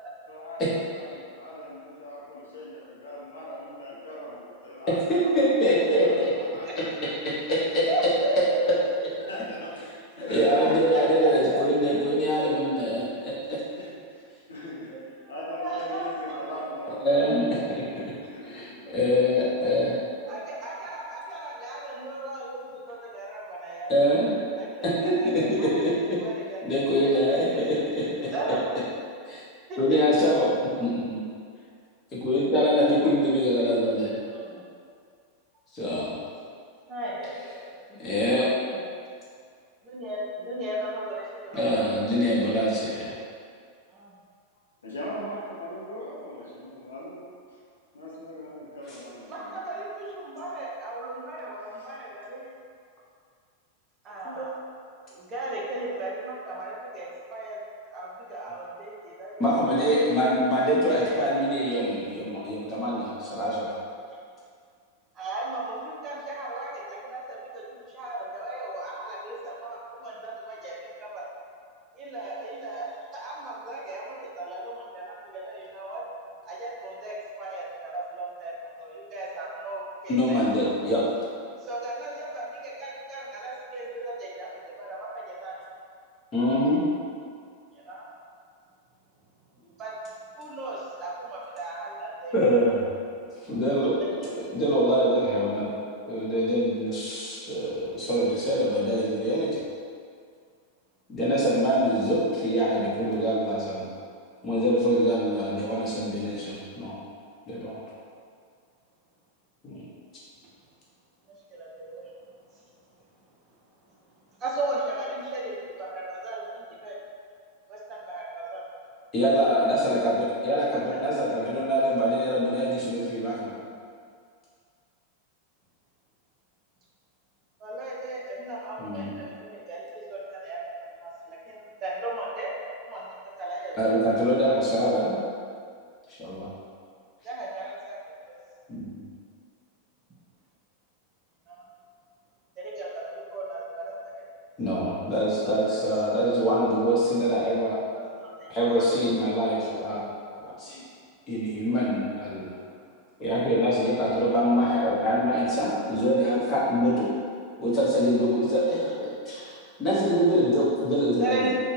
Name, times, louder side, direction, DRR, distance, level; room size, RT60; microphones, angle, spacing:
voice 1, 0.3-6.9 9.2-10.9 11.9-12.3 13.0-13.2 13.7-19.0 44.8-47.6 47.9-49.6 51.6-51.9, equal, 70° left, -6 dB, 0.6 m, -40 dB
voice 2, 5.1-6.3 6.8-6.9 7.5-8.1 10.2-13.6 17.0-18.1 18.5-20.0 23.9-24.4 24.8-26.2 26.6-28.3 29.3-29.4 29.8-30.5 30.8-31.2 32.1-34.2 35.7-36.1 38.0-38.5 41.5-43.2 54.2-54.4 59.4-63.7 80.1-81.0 86.3-86.8 92.3-92.8 93.4-95.7 96.1-99.6 101.1-103.9 104.4-107.0 107.5-107.8 109.6-109.8 119.1-123.5 128.8-129.1 133.8-135.2 136.2-136.5 138.7-138.9 144.6-147.8 148.5-150.0 150.4-150.8 151.3-152.5 153.2-157.1 157.6-161.5, equal, 25° left, -8 dB, 0.9 m, -24 dB
voice 3, 7.5-8.7 10.4-11.9 15.2-16.7 19.4-19.7 20.3-24.2 24.5-25.9 26.2-27.1 27.5-28.8 29.7-30.6 34.2-34.6 36.9-37.7 39.8-41.9 43.9-44.2 49.3-52.6 54.0-54.6 55.1-57.6 57.9-59.6 60.8-61.5 65.1-67.6 67.9-71.3 71.9-76.0 76.5-80.7 81.6-85.6 87.8-88.1 89.8-89.9 90.4-92.3 111.3-112.0 112.5-112.6 114.4-116.9 117.7-118.6 120.7-120.8 127.6-132.5 132.8-134.2 137.2-138.0 138.3-138.4 141.5-141.6 142.6-144.3 144.7-145.1 145.7-145.8 147.9-148.9 161.1-161.5, right 2 dB, 30° right, -5 dB, 0.5 m, -36 dB
2.6 x 2.2 x 3.0 m, 2.2 s
figure-of-eight pair, 90°, 0 cm